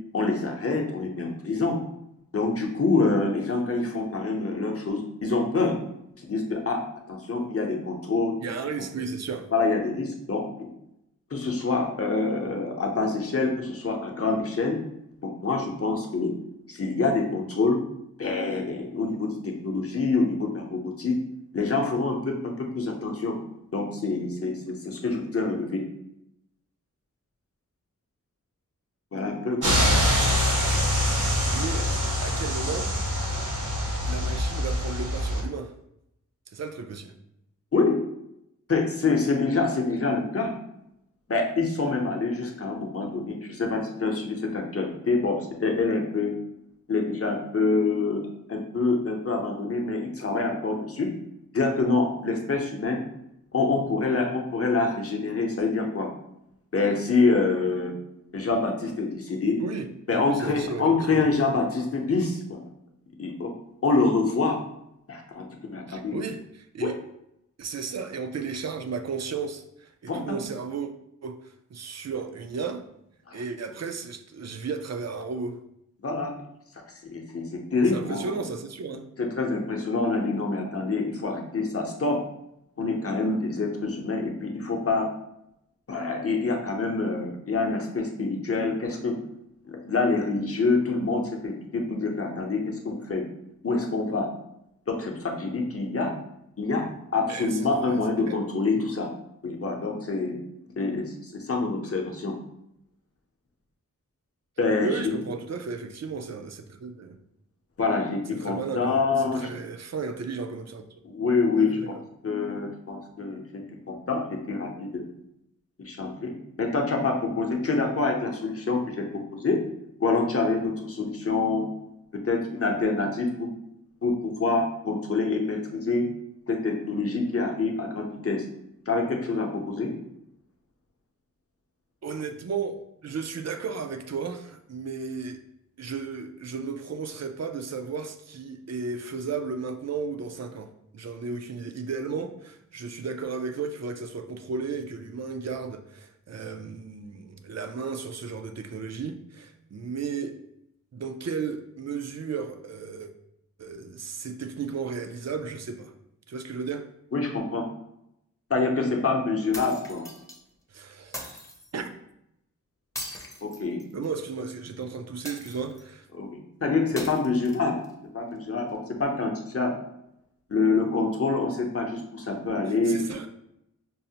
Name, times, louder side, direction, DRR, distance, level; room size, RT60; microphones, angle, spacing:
voice 1, 0.1-1.8 2.3-5.8 6.3-6.8 7.1-8.4 9.5-10.7 11.3-14.8 15.2-16.3 16.7-17.8 18.2-21.1 21.5-23.4 23.7-25.8 29.1-29.8 37.7-38.0 38.7-40.5 41.3-46.3 46.9-48.2 48.5-51.1 51.5-53.0 53.5-56.1 56.7-57.9 58.3-59.6 60.1-62.6 63.2-63.5 63.8-64.6 65.1-66.2 66.8-66.9 70.1-70.4 73.3-73.4 76.0-76.3 77.1-77.4 77.7-78.3 79.2-82.2 82.8-85.1 85.9-89.1 89.7-93.2 93.6-94.3 94.9-96.1 96.6-96.8 97.1-99.1 99.4-100.4 100.8-102.3 104.6-105.1 107.8-108.2 108.4-109.5 111.0-111.9 112.2-113.6 113.9-115.1 115.8-116.3 116.6-119.0 119.3-119.6 120.0-121.7 122.2-123.5 124.0-126.0 126.5-128.4 128.9-129.9 157.1-157.6 158.5-160.0 163.4-163.8 166.1-167.7 168.1-168.7 169.0-169.7 170.5-173.1, left 3 dB, 45° left, 1 dB, 0.7 m, -26 dB
voice 2, 8.4-9.5 31.3-31.9 32.2-32.9 34.0-35.7 36.5-37.1 59.6-61.3 65.9-67.0 67.6-70.9 71.2-72.8 73.3-75.6 77.9-79.1 96.7-96.9 97.3-98.4 98.7-98.9 104.6-107.2 108.4-110.9 111.6-111.9 132.0-135.4 135.8-150.4 150.9-153.1 153.6-155.9 156.3-156.9 160.7-161.1 161.7-161.9 163.9-166.1 172.6-173.3, right 5 dB, 55° right, 7 dB, 0.4 m, -34 dB
sound 1, 29.6-35.4, left 1 dB, 70° right, 1.1 m, -24 dB
sound 2, 159.5-160.4 161.1-161.7 162.9-164.2 165.2-165.9 167.0-167.9, left 1 dB, 10° left, 0.6 m, -40 dB
5.4 x 2.0 x 2.8 m, 0.79 s
wide cardioid pair, 65°, 32 cm